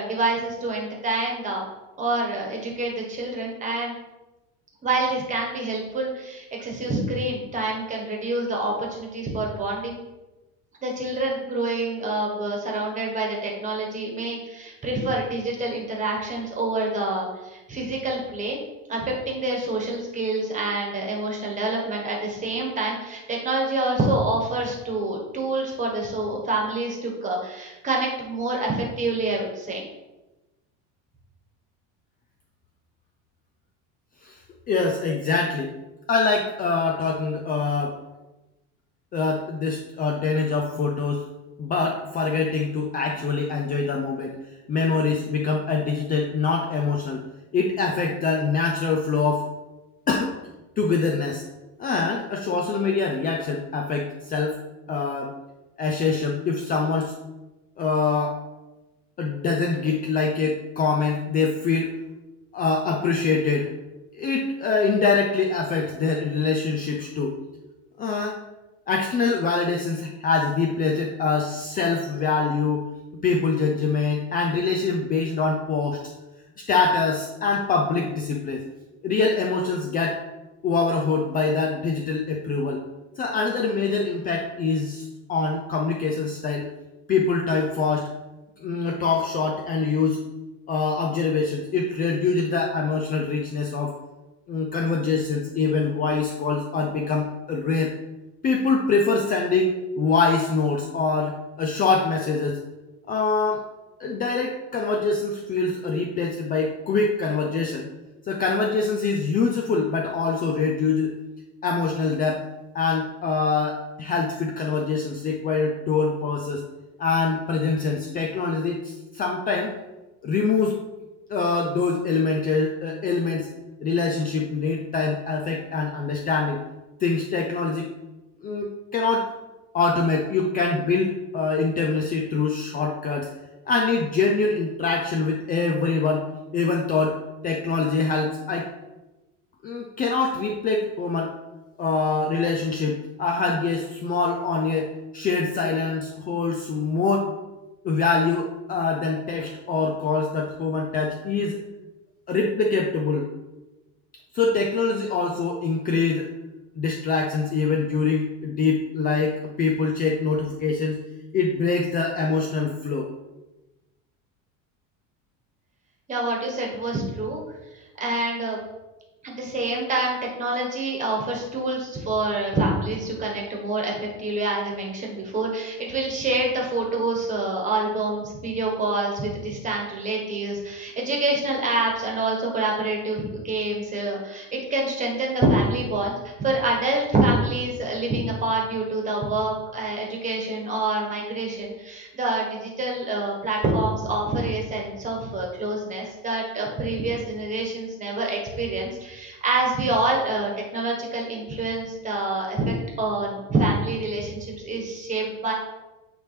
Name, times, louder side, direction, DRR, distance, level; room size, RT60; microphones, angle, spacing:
voice 1, 0.0-1.6 2.0-3.9 4.8-10.0 10.8-18.6 18.9-29.8 166.1-167.4 167.7-168.6 169.2-205.5, right 2 dB, 20° right, -1 dB, 1.4 m, -26 dB
voice 2, 34.7-35.7 36.1-38.0 39.1-41.3 41.6-44.4 44.7-47.2 47.5-49.4 50.1-50.3 50.8-51.4 51.8-54.6 54.9-55.3 55.8-57.1 57.8-58.4 59.2-61.9 62.5-63.7 64.1-67.4 68.0-68.4 68.9-72.8 73.2-76.0 76.7-78.6 79.0-80.2 80.6-82.8 83.2-86.7 87.1-88.1 88.6-90.2 90.7-93.9 94.5-97.9 98.4-102.6 103.1-103.6 104.0-107.9 108.2-111.1 111.6-112.5 112.7-116.6 117.0-119.7 120.2-120.8 121.3-123.5 123.8-126.6 127.0-127.9 128.4-129.3 129.7-133.3 133.7-136.2 136.5-138.7 139.6-141.4 141.8-147.3 147.8-151.6 152.3-153.3 154.3-156.3 156.7-161.0 161.3-163.1, left 4 dB, 25° left, 2 dB, 0.4 m, -24 dB
9.1 x 3.3 x 3.4 m, 1.1 s
cardioid pair, 145°, 35 cm